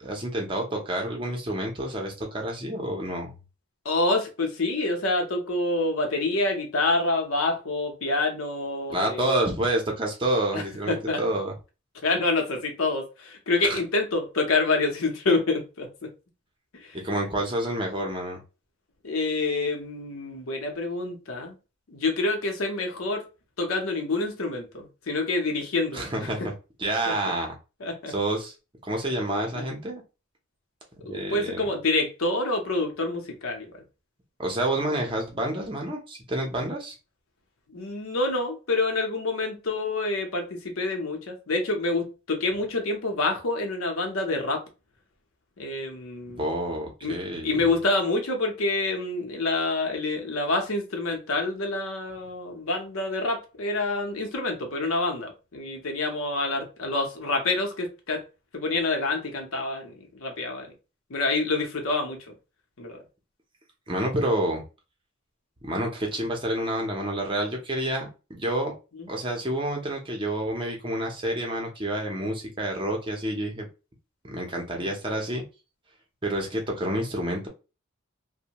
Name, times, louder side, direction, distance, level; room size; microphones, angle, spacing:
voice 1, 0.0-3.3 8.9-11.5 13.6-13.8 17.0-18.4 25.9-26.5 26.8-27.5 28.1-28.5 28.8-30.0 31.1-31.7 34.4-37.0 46.4-47.6 63.9-64.6 65.6-68.7 69.1-73.7 74.3-75.4 76.2-77.5, right 1 dB, 25° right, 0.6 m, -28 dB
voice 2, 3.8-9.3 10.5-11.2 12.0-15.9 16.7-17.0 19.0-21.5 21.9-23.2 23.6-26.3 27.1-27.2 27.8-28.1 31.0-33.8 37.7-44.6 45.6-46.4 47.0-47.1 47.4-58.2 58.5-60.7 61.1-62.3 62.8-63.0 69.0-69.1 74.8-74.9, left 2 dB, 80° left, 0.8 m, -27 dB
2.6 x 2.1 x 2.9 m
head